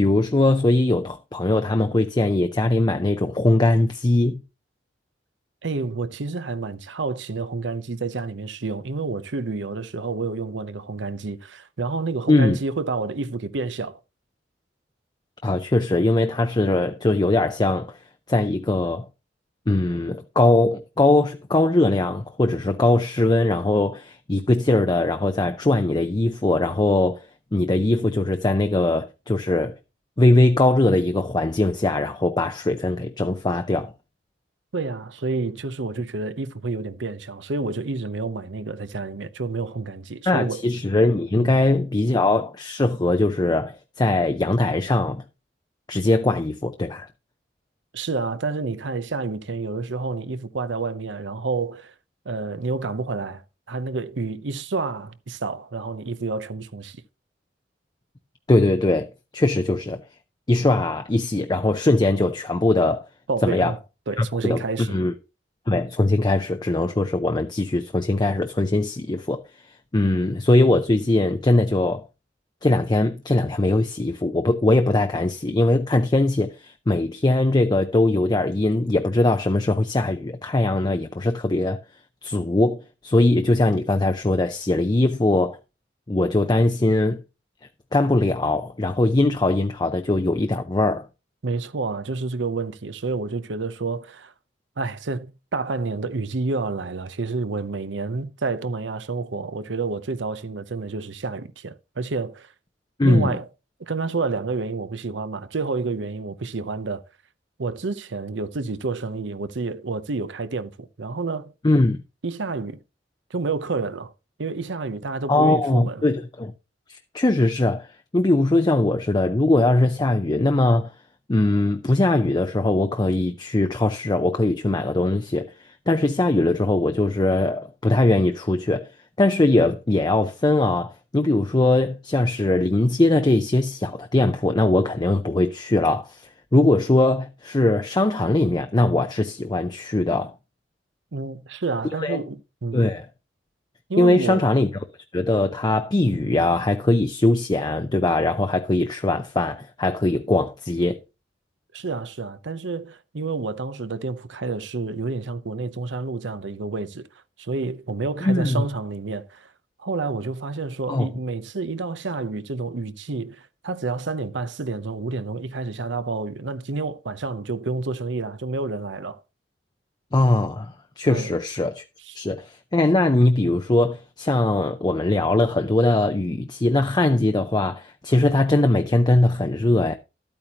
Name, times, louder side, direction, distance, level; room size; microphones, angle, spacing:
voice 1, 0.0-4.4 12.3-12.6 15.4-18.0 18.3-19.0 19.7-27.3 27.5-29.8 30.2-33.9 40.3-45.2 45.9-47.1 58.5-59.1 59.3-60.0 60.5-63.0 63.4-63.7 64.2-65.1 65.7-69.4 69.9-72.1 72.6-81.8 82.2-85.6 86.1-87.2 87.9-91.1 103.0-103.4 111.6-112.0 115.3-116.5 116.9-117.9 118.1-120.9 121.3-128.9 129.2-140.3 142.0-142.2 142.7-143.0 144.0-144.7 145.1-151.0 158.2-158.6 160.9-161.1 170.1-171.8 172.1-179.9, left 2 dB, 25° left, 0.5 m, -21 dB
voice 2, 5.6-14.0 34.7-40.6 41.4-41.5 47.9-51.9 52.3-57.0 63.3-63.8 64.1-65.0 91.4-94.3 94.8-102.5 103.0-103.5 103.8-107.0 107.6-111.5 112.2-112.8 113.3-114.1 114.4-116.0 141.1-142.8 143.9-144.5 151.7-157.1 157.4-159.5 159.8-169.2 171.1-171.3 172.1-172.2, right 3 dB, 85° right, 0.8 m, -29 dB
12.5 x 8.8 x 2.9 m
head